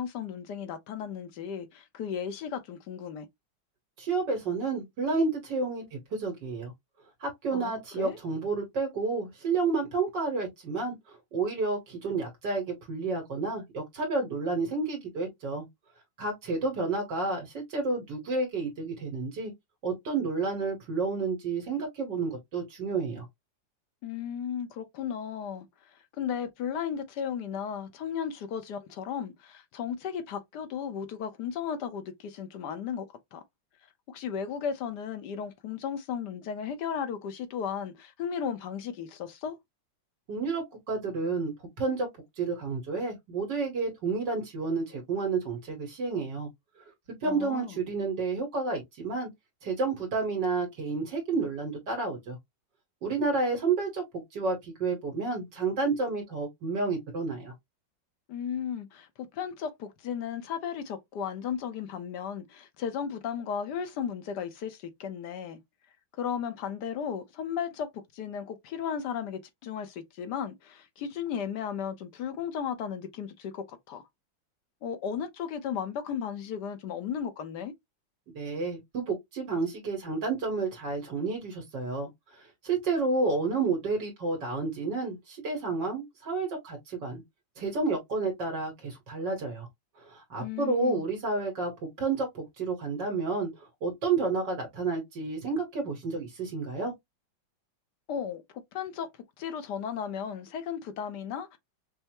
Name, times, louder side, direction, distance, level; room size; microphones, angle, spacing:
voice 1, 0.0-3.3 7.5-8.2 24.0-25.7 26.2-33.4 34.1-39.6 47.2-47.8 58.3-65.6 66.2-67.9 68.1-74.1 74.8-77.7 90.4-91.0 98.1-98.4 98.7-99.1 99.4-101.6, left 7 dB, 65° left, 1.3 m, -35 dB
voice 2, 4.0-5.8 6.1-6.7 7.2-15.7 16.2-19.5 19.8-23.3 40.3-41.5 41.8-42.1 42.4-46.5 47.2-49.3 49.6-52.4 53.0-54.0 54.3-57.5 78.4-82.1 82.6-87.2 87.6-89.7 90.0-91.7 92.0-96.9, right 3 dB, 70° right, 2.0 m, -30 dB
5.5 x 2.1 x 2.9 m
omnidirectional pair, 2.0 m